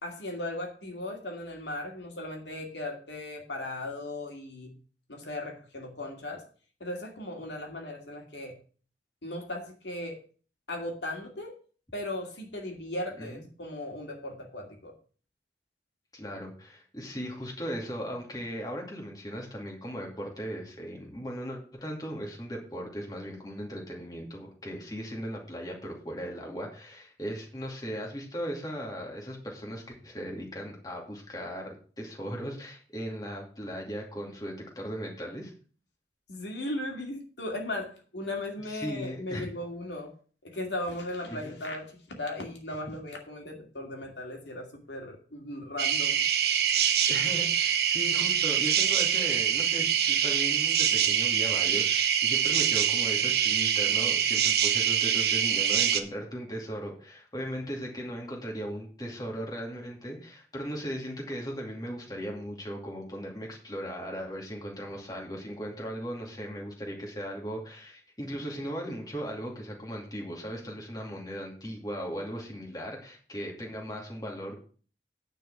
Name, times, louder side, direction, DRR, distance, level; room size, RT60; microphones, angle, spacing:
voice 1, 0.0-4.7 5.1-6.4 6.8-8.6 9.2-10.2 10.7-11.5 11.9-14.9 36.3-40.1 40.4-46.2, left 1 dB, 75° left, 1 dB, 2.3 m, -37 dB
voice 2, 16.1-35.5 38.7-39.5 41.3-41.5 47.1-74.6, equal, 20° left, -1 dB, 2.5 m, -38 dB
sound 1, 45.8-56.0, right 9 dB, 60° right, 0.9 m, -25 dB
9.9 x 4.7 x 7.7 m, 0.41 s
head